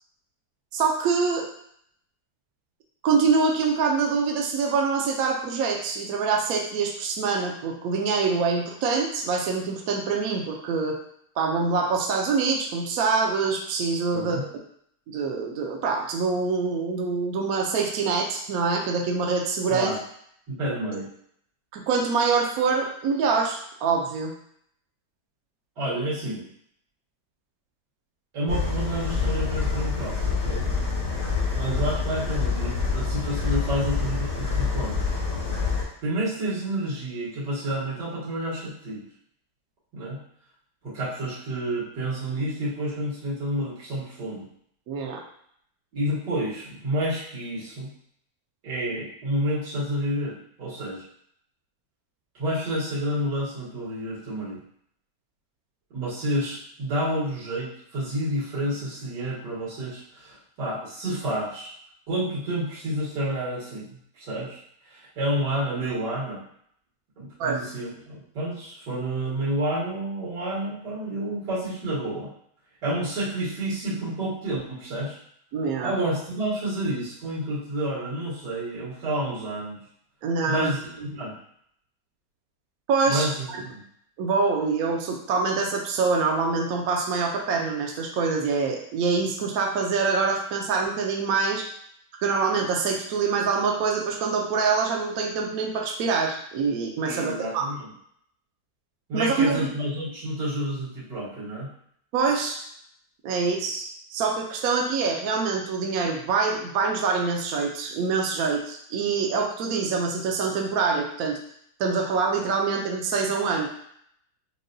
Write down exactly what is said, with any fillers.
Só que continuo aqui um bocado na dúvida se devo ou não aceitar o projeto e trabalhar sete dias por semana, porque o dinheiro é importante, vai ser muito importante para mim, porque pá, vou-me lá para os Estados Unidos, como tu sabes, preciso de, Uhum. de, de, pronto, de, um- de- de uma safety net, não é? Que é daqui uma rede de segurança, Claro. Um pé de meio. que quanto maior for, melhor, óbvio. Olha, é assim, é uma pergunta que eu quero perguntar, ok? Mas eu acho que vai depender da situação da fase que tu encontras. Primeiro, se tens energia e capacidade mental para trabalhar os objetivos, né? Porque há pessoas que pensam nisto e depois quando se entram numa depressão profunda. Yeah. E depois, mais que isso, é o momento que estás a viver. Ou seja, tu vais fazer essa grande mudança na tua vida e do teu marido. Vocês davam-vos jeito, fazia diferença esse dinheiro para vocês. Pá, se faz, quanto tempo precisas de trabalhar assim? Percebes? É um ano, meio ano? Porque diz assim, pronto, se for meio ano, um ano, pá, eu faço isto na boa. É um sacrifício por pouco tempo, percebes? Yeah. Agora, se tu vais fazer isso com o intuito de, olha, não sei, eu vou ficar lá uns anos, Não. mas, pá, Pois, mas, bom, e eu sou totalmente essa pessoa, normalmente não passo maior para a perna nestas coisas, e é, e é isso que me está a fazer agora repensar um bocadinho mais, porque eu normalmente aceito tudo e mais alguma coisa, depois quando dou por ela já não tenho tempo nem para respirar, e, e começo a bater mal. exatamente. Mas Nem ao queres mesmo ajudar os outros, não te ajudas a ti próprio, não é? Pois, é isso. Só que a questão aqui é, realmente o dinheiro vai, vai nos dar imenso jeito, imenso jeito. E é o que tu dizes, é uma situação temporária, portanto, estamos a falar literalmente entre seis a um ano.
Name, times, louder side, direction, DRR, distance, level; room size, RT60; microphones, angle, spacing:
voice 1, 0.7-1.5 3.0-11.0 11.4-14.4 15.1-19.9 21.7-24.3 44.9-45.2 67.4-67.6 75.5-75.9 80.2-80.7 82.9-83.6 84.2-91.7 92.2-97.7 99.1-99.7 102.1-102.6 103.2-111.4 111.8-113.7, right 4 dB, 70° right, 1 dB, 1.0 m, -25 dB
voice 2, 14.1-14.4 19.7-20.0 20.5-21.1 25.8-26.5 28.3-30.6 31.5-35.1 36.0-39.0 39.9-40.2 40.8-44.4 45.9-47.9 48.6-51.0 52.3-54.6 55.9-61.7 62.1-64.6 64.9-66.4 67.2-72.3 72.8-75.2 75.8-79.8 80.4-81.4 83.1-83.8 97.0-97.9 99.1-101.7, right 1 dB, 85° right, -8 dB, 2.2 m, -29 dB
sound 1, 28.5-35.8, left 5 dB, 85° left, 2.2 m, -26 dB
6.5 x 2.2 x 2.6 m, 0.68 s
omnidirectional pair, 1.8 m